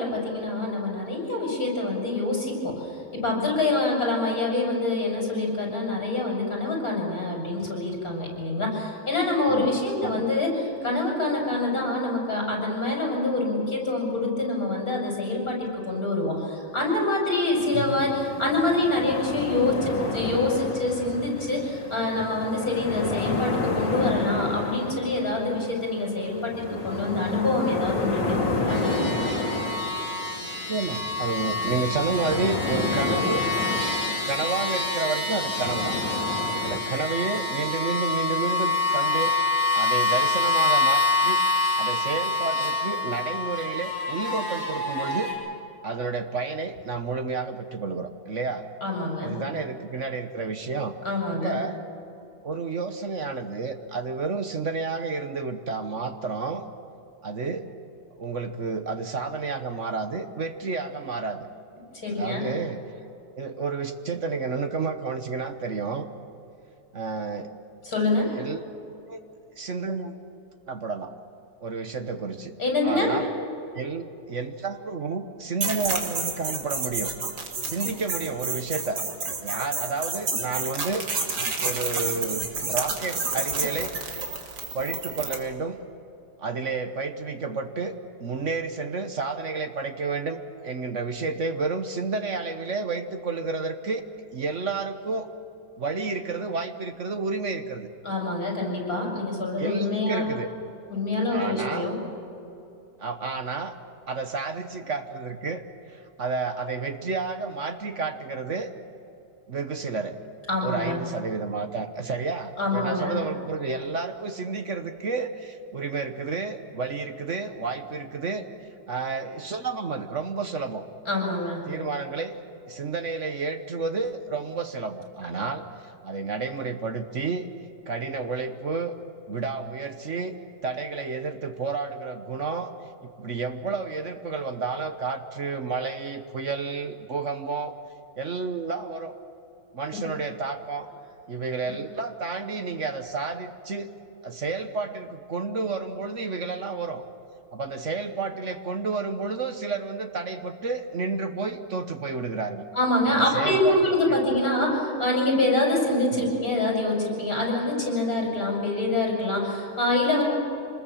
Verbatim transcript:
பார்த்தீங்கன்னா, நம்ம நெறைய விஷயத்த வந்து யோசிப்போம். இப்ப அப்துல் கலாம் கலாம் ஐயாவே வந்து என்ன சொல்லியிருக்காருன்னா, "நெறைய வந்து கனவு காணுங்க" அப்படின்னு சொல்லியிருக்காங்க இல்லைங்களா? ஏன்னா நம்ம ஒரு விஷயத்த வந்து கனவு காண காண தான் நமக்கு அதன் மேல வந்து ஒரு முக்கியத்துவம் குடுத்து நம்ம வந்து அத செயல்பாட்டிற்கு கொண்டு வருவோம். அந்த மாதிரி சில வ அந்த மாதிரி நெறைய விஷயம் யோசிச்சு யோசிச்சு, சிந்திச்சு அ நம்ம வந்து சரி இத செயல்பாட்டுக்கு கொண்டு வரலாம் அப்படின்னு சொல்லி ஏதாவது விஷயத்த நீங்க செயல்பாட்டிற்கு கொண்டு வந்த அனுபவம் ஏதாவது உங்களுக்கு இருக்குங்களா? நிச்சயமா. அது நீங்க சொன்ன மாதிரி ஒரு கனவு கனவாக இருக்கிற வரைக்கும் அது கனவு தான். அந்த கனவையே மீண்டும் மீண்டும் மீண்டும் மீண்டும் கண்டு அதை தரிசனமாக மாற்றி அதை செயல்பாட்டிற்கு நடைமுறையிலே உயிரோட்டம் கொடுக்கும் பொழுது அதனுடைய பயனை நாம் முழுமையாக பெற்றுக்கொள்கிறோம் இல்லையா? ஆமாங்க. அதுதானே இதுக்கு பின்னாடி இருக்கிற விஷயம். ஆமாங்க. அப்ப ஒரு யோசனையானது அது வெறும் சிந்தனையாக இருந்து விட்டா மாத்திரம் அது உங்களுக்கு அது சாதனையாக மாறாது, வெற்றியாக மாறாது. சரிங்க. அதாவது இ- ஒரு விஷயத்தை நீங்க நுணுக்கமா கவனிச்சீங்கன்னா தெரியும். ஆஹ் சொல்லுங்க. எல்- சிந்தனைப்படலாம் ஒரு விஷயத்தை குறிச்சு. என்னதுங்க? ஆனால் எல் எல்லாரும் சிந்தனையாக வந்து காணப்பட முடியும், சிந்திக்க முடியும் ஒரு விஷயத்த. யார் அதாவது நான் வந்து ஒரு ராக்கெட் அறிவியலை படித்துக் கொள்ள வேண்டும், அதிலே பயிற்றுவிக்கப்பட்டு முன்னேறி சென்று சாதனைகளை படைக்க வேண்டும் என்கின்ற விஷயத்தை வெறும் சிந்தனை அளவிலே வைத்துக் கொள்ளுகிறதற்கு எல்லாருக்கும் வழி இருக்கிறது, வாய்ப்பு இருக்கிறது, உரிமை இருக்கிறது, ஆமாங்க. கண்டிப்பா. நீங்க சொல்றது எல்லாருக்கும் உண்மையா இருக்குது. உண்மையான ஒரு ஆனா விஷயம். ஆ- ஆனா அதை சாதிச்சு காட்டுறதற்கு அதை அதை வெற்றியாக மாற்றி காட்டுகிறது வெகு சிலர், ஒரு ஆமாங்க. ஐந்து சதவீதமாக தான். சரியா? இப்ப நான் ஆமாங்க. சொல்றது உங்களுக்கு புரியுது. எல்லாருக்கும் சிந்திக்கிறதுக்கு உரிமை இருக்குது, வழி இருக்குது, வாய்ப்பு இருக்குது. ஆஹ் சுலபம், அது ரொம்ப சுலபம். ஆமாங்க. தீர்மானங்களை சிந்தனையில ஏற்றுவது ரொம்ப சுலபம். ஆனால் அதை நடைமுறைப்படுத்தி கடின உழைப்பு, விடாமுயற்சி, தடைகளை எதிர்த்து போராடுகிற குணம், இப்படி எவ்வளவு எதிர்ப்புகள் வந்தாலும் காற்று, மழை, புயல், பூகம்பம் எல்லாம் வரும், மனுஷனுடைய தாக்கம், இவைகளை எல்லாம் தாண்டி நீங்க அதை சாதிச்சு செயல்பாட்டிற்கு கொண்டு வரும் பொழுது இவைகள் எல்லாம் வரும். அப்ப அந்த செயல்பாட்டிலே கொண்டு வரும் பொழுதும் சிலர் வந்து தடைப்பட்டு நின்று போய் தோற்று போய் விடுகிறார்கள். ஆமாங்க. அந்த அப்படி இருக்கும் பொழுது செயல்பாட்டிற்கு பார்த்தீங்கன்னா, அ நீங்க இப்ப ஏதாவது சிந்திச்சிருப்பீங்க, ஏதாவது யோசிச்சிருப்பீங்க. அது வந்து சின்னதா இருக்கலாம், பெரியதா இருக்கலாம். அ இல்ல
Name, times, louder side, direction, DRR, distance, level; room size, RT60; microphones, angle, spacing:
voice 1, 0.0-28.8 48.8-49.3 51.1-51.5 61.9-62.4 67.8-68.3 72.6-73.1 98.1-100.3 100.9-102.0 110.5-111.0 112.6-113.2 121.1-121.6 141.7-141.8 152.7-160.2, left 2 dB, 45° left, -1 dB, 7.1 m, -25 dB
sound 1, 17.5-36.8, left 2 dB, 65° left, 3.1 m, -31 dB
sound 2, 28.7-45.3, left 2 dB, 15° left, 6.8 m, -26 dB
voice 2, 30.4-33.5 34.2-36.0 36.6-41.4 41.8-45.3 45.8-48.7 49.2-50.9 51.4-51.8 52.4-56.7 57.2-57.7 58.1-61.5 62.1-62.9 63.4-66.1 66.9-67.5 68.2-68.6 69.1-69.2 69.6-70.1 70.7-71.1 71.6-72.5 72.8-73.3 73.7-77.1 77.6-79.0 79.4-81.0 81.6-83.9 84.7-85.8 86.4-87.9 88.2-94.0 94.3-95.3 95.8-97.9 99.6-100.5 101.3-101.9 103.0-103.7 104.1-108.7 109.5-110.2 110.6-118.5 118.9-120.8 121.7-122.4 122.7-125.7 126.0-127.5 127.9-129.0 129.3-130.4 130.6-132.7 133.2-137.8 138.2-139.1 139.7-140.9 141.3-143.9 144.2-147.0 147.5-152.6 153.1-153.8 154.1-154.5 156.1-156.3, right 4 dB, 45° right, 8 dB, 1.2 m, -30 dB
sound 3, 75.6-85.4, right 4 dB, 70° right, 3.1 m, -30 dB
26.5 x 20.5 x 7.5 m, 2.9 s
omnidirectional pair, 2.1 m